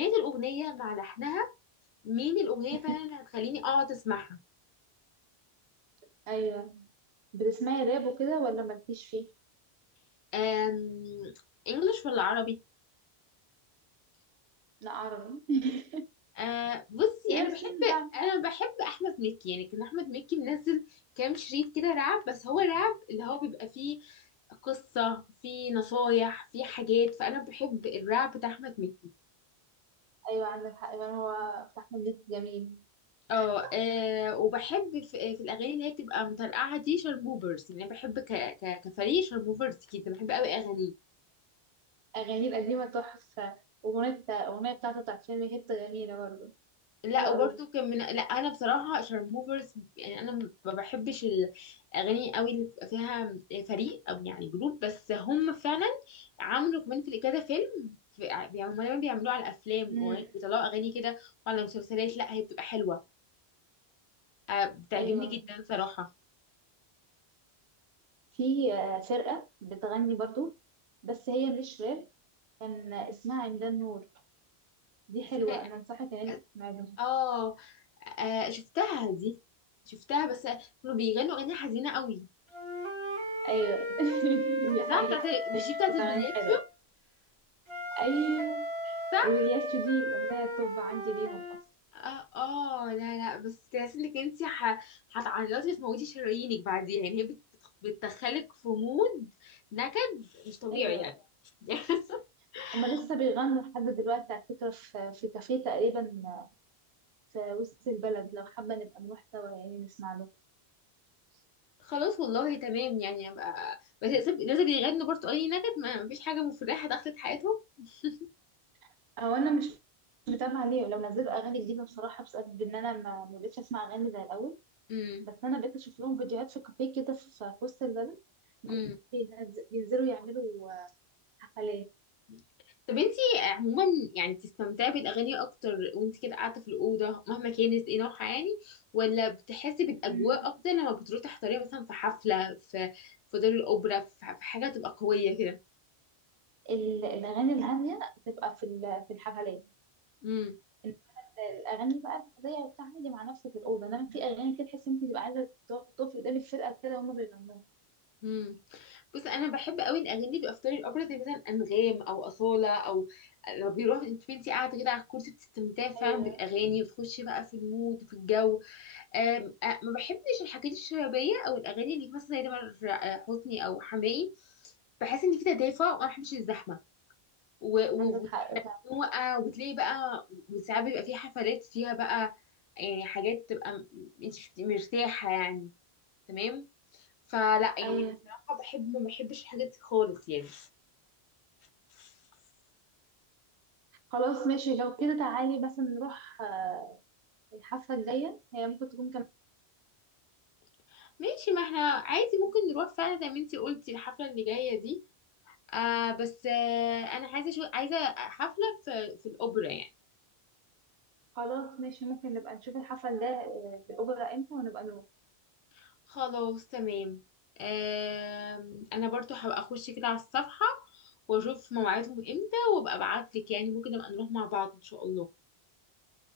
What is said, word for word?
كانت الاغنيه مع لحنها مين الاغنيه فعلا اللي هتخليني اقعد اسمعها؟ ايوه، بتسمعي راب وكده ولا مالكيش فيه؟ أم... انجلش ولا عربي؟ لا عربي. آه بصي انا بحب انا بحب احمد مكي، يعني كان احمد مكي منزل كام شريط كده راب، بس هو راب اللي هو بيبقى فيه قصة، فيه نصايح، فيه حاجات، فانا بحب الراب بتاع احمد مكي. ايوه عندك حق، يعني هو بتاع احمد مكي جميل. اه آه، وبحب في, في الاغاني اللي هي بتبقى مترقعه دي شارموفرز، يعني انا بحب ك ك كفريق شارموفرز كده، بحب قوي اغانيه. اغانيه القديمه تحفه، واغنيه الاغنيه بتاعته بتاعت فيلم هيت جميله برضه، حلوه لا قوي. وبرده كان من لا انا بصراحه شارموفرز، يعني انا ما بحبش الاغاني قوي اللي بتبقى فيها فريق او يعني جروب، بس هم فعلا عملوا كمان في كذا فيلم، في يعني هم دايما بيعملوه على افلام امم وبيطلعوا اغاني كده، وعلى مسلسلات، لا هي بتبقى حلوه، آه، بتعجبني ايوه، جدا صراحه. في آه، فرقه بتغني برضه بس هي مش راب، كان اسمها عمدان نور، دي حلوه، انا انصحك ان انت تسمعيها. اه آه، شفتها دي، شفتها بس كانوا بيغنوا اغاني حزينه قوي. ايوه. دي صح، بتاعت حقيقة، مش دي بتاعت بس أغانيها البلياتشو؟ حلوة. ايوه، صح. والياس دي الاغنيه الطب عندي ليهم اصلا. اه اه لا لا، بس تحس انك انت هتعيطي وتموتي شرايينك بعديها، يعني هي بت- بتدخلك في مود نكد مش طبيعي ايوه، يعني. هما لسه بيغنوا لحد دلوقتي على فكره في في كافيه تقريبا في وسط البلد، لو حابه نبقى نروح سوا يعني نسمع له. خلاص والله تمام، يعني ابقى بس لازم يغنوا برضه اي نكد، ما مفيش حاجه مفرحه دخلت حياتهم. او انا مش متابعه ليه، لو نزلوا اغاني جديده بصراحه، بسبب ان انا ما ما بقتش اسمع اغاني زي الاول. امم بس انا بقيت اشوف لهم فيديوهات في كافيه كده في في وسط البلد، امم بينز- بينزلوا يعملوا آه، حفلات. طب انتي عموما يعني بتستمتعي بالاغاني اكتر وانت كده قاعده في الاوضه مهما كانت ايه نوعها يعني، ولا بتحسي مم. بالاجواء اكتر لما بتروحي تحضريها مثلا في حفله، في في دار الاوبرا، في في حاجه تبقى قويه كده؟ ال- الاغاني الهاديه تبقى في ال- في الحفلات، امم إنما الاغاني بقى العاديه بتاع عادي مع نفسك في الاوضه، انما في اغاني كده تحس انت تبقى عايزه تقف- تقفي قدام الفرقه كده وهم بيغنوا. امم بص انا بحب قوي الاغاني اللي بتبقى في دار الاوبرا، زي مثلا انغام او اصاله، او لما بيروح انت انت قاعده كده على الكرسي بتستمتعي فعلا ايوه، بالاغاني وتخشي بقى في المود وفي الجو. آم، آه، ما بحبش الحاجات الشبابيه او الاغاني اللي مثلا زي تامر آه، حسني او حماقي، بحس ان في تدافع وانا ما بحبش الزحمه، و- عندك و- حق فعلا. ومخنوقه، وبتلاقي بقى ساعات بيبقى في حفلات فيها بقى يعني حاجات تبقى م- انت مش بتبقي مرتاحه يعني، تمام، فلا يعني انا ايوه، صراحه بحب ما بحبش الحاجات دي خالص يعني. خلاص ماشي، لو كده تعالي مثلا نروح آه، الحفله الجايه، هي ممكن تكون كمان. ماشي، ما احنا عادي ممكن نروح فعلا زي ما انتي قلتي الحفله اللي جايه دي، آه بس آه انا عايزه شو عايزه حفله في في الاوبرا يعني. خلاص ماشي، ممكن نبقى نشوف الحفله ده آه، في الاوبرا امتى ونبقى نروح. خلاص تمام. آم، انا برضو هبقى اخش كده على الصفحة واشوف مواعيدهم امتى، وابقى ابعتلك، يعني ممكن نبقى نروح مع بعض ان شاء الله.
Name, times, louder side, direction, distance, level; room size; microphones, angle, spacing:
voice 1, 0.0-1.5 2.0-4.4 10.3-11.3 11.7-12.6 16.4-20.8 21.2-24.2 24.6-28.9 33.3-40.9 47.0-63.0 64.5-66.1 75.5-75.6 76.3-76.4 77.0-77.7 78.1-79.4 79.9-82.3 84.9-86.6 89.1-89.4 91.9-97.4 97.8-101.1 101.6-102.2 102.5-103.0 111.8-118.2 124.9-125.3 128.7-129.0 132.3-132.4 132.9-145.6 150.2-150.6 158.2-174.3 175.0-176.8 177.6-178.3 178.9-182.3 182.8-185.7 186.3-186.7 187.3-190.7 192.0-192.1 200.9-205.0 205.7-209.9 216.1-217.2 217.6-221.0 221.3-225.3, left 8 dB, 85° left, 0.9 m, -32 dB
voice 2, 6.3-6.9 7.3-9.3 14.8-16.0 17.3-18.1 30.2-32.8 33.3-33.7 42.1-43.6 43.8-46.5 47.1-47.6 59.9-60.3 64.9-65.4 68.4-70.5 71.0-72.1 72.6-74.0 75.1-77.0 83.4-85.2 85.5-86.6 88.0-91.6 100.7-101.1 102.7-106.5 107.3-110.3 119.2-119.8 120.3-124.6 125.2-128.2 128.6-128.8 129.1-130.9 131.6-131.9 140.1-140.4 146.7-149.6 151.2-157.6 166.0-166.4 178.0-178.8 187.8-188.2 194.1-197.0 197.5-199.2 211.4-215.0, right 4 dB, 75° right, 0.9 m, -33 dB
Wind instrument woodwind instrument, 82.5-86.7 87.7-91.6, equal, 30° right, 1.2 m, -35 dB
3.9 x 2.7 x 2.4 m
omnidirectional pair, 1.1 m